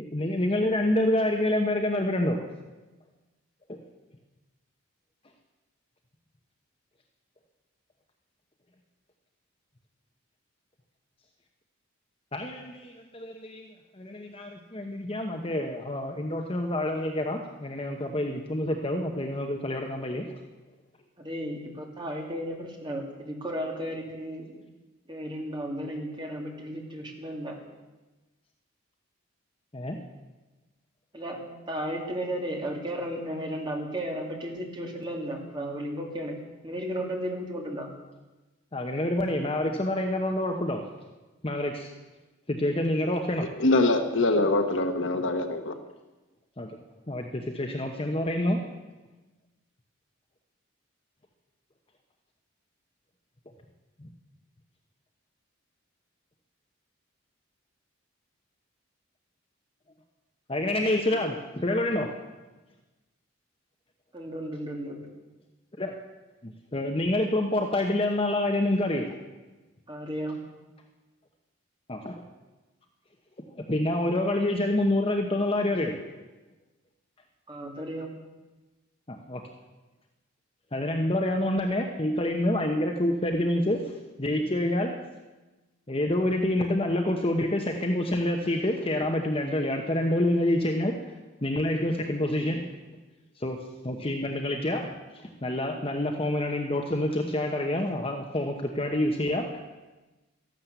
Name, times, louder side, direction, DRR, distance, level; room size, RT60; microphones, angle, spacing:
voice 1, 0.0-2.5 3.7-3.8 12.3-20.3 29.7-30.0 38.7-40.9 41.4-41.9 42.5-43.5 46.6-46.7 47.1-48.6 54.0-54.1 60.5-62.1 65.8-65.9 66.4-69.1 71.9-72.2 73.6-76.0 79.1-79.4 80.7-83.9 84.2-84.9 85.9-92.7 93.4-93.6 93.8-99.6, left 1 dB, 25° left, 3 dB, 1.0 m, -27 dB
voice 2, 21.2-24.5 25.1-27.6 31.1-37.9 64.1-65.1 69.9-70.4 77.5-78.1, equal, 20° right, 1 dB, 2.4 m, -34 dB
voice 3, 43.6-45.7, left 2 dB, 60° left, 7 dB, 1.2 m, -23 dB
13.5 x 12.0 x 8.1 m, 1.1 s
head